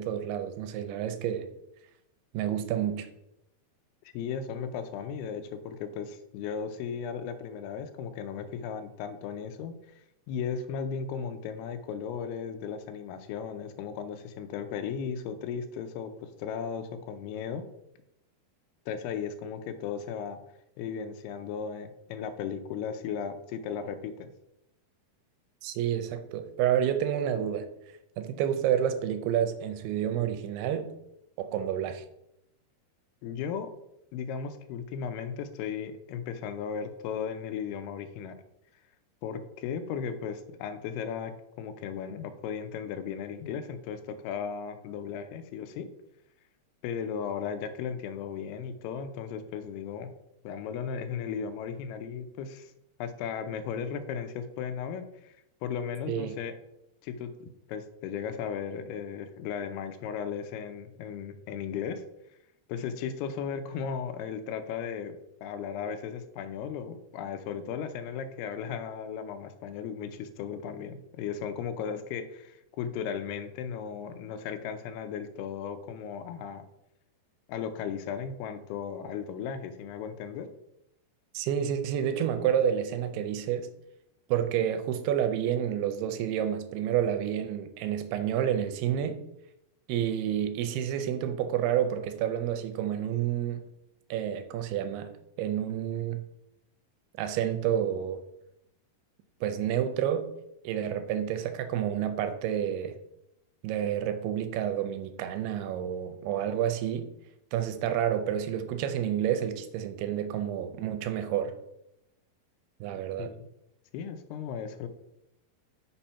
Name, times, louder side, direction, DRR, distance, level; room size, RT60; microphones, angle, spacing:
voice 1, 0.0-1.5 2.3-3.1 25.6-27.7 28.2-30.9 31.4-32.0 56.1-56.4 81.3-83.7 84.3-89.2 89.9-93.6 94.1-95.1 95.4-96.2 97.2-98.2 99.4-100.3 100.6-103.0 103.6-107.1 107.5-111.5 112.8-113.3, right 10 dB, 85° right, 9 dB, 2.6 m, -29 dB
voice 2, 4.1-9.8 10.3-17.6 18.9-20.4 20.8-24.3 33.2-33.7 34.1-38.4 39.2-41.3 41.6-45.9 46.8-50.1 50.4-52.7 53.0-55.4 55.6-56.5 57.0-62.0 62.7-76.6 77.5-80.5 113.2-113.4 113.9-114.9, left 7 dB, 85° left, 9 dB, 2.6 m, -36 dB
6.1 x 4.3 x 5.5 m, 0.82 s
omnidirectional pair, 4.6 m